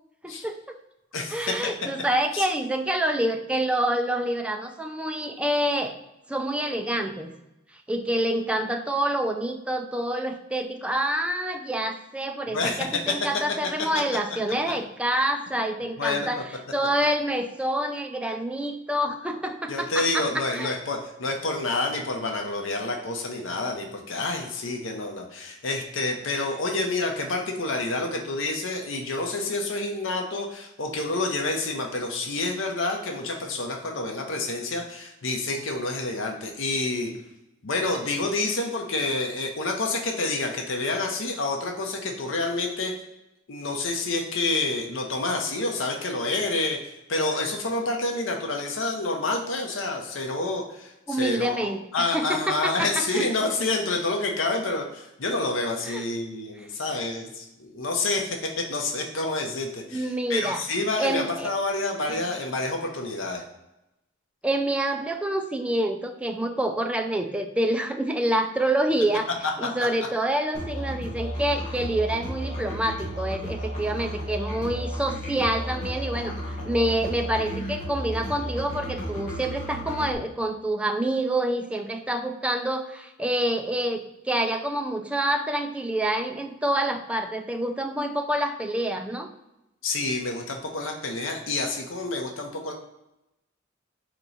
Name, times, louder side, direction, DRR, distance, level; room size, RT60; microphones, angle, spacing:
voice 1, 0.2-0.6 1.3-5.9 6.3-7.3 7.9-16.4 16.7-20.7 51.1-51.8 52.1-53.3 55.9-56.0 59.9-60.6 61.0-61.5 62.1-62.3 64.4-69.3 69.6-89.3, right 1 dB, 5° right, 5 dB, 0.4 m, -27 dB
voice 2, 1.1-1.7 2.3-2.5 12.5-13.1 16.0-16.4 19.7-37.1 37.6-42.9 43.5-46.8 47.1-63.4 69.6-69.7 89.8-92.7, left 2 dB, 70° left, 2 dB, 0.7 m, -28 dB
Musical instrument, 70.5-80.1, equal, 40° left, 1.2 m, -33 dB
4.5 x 2.9 x 3.9 m, 0.90 s
head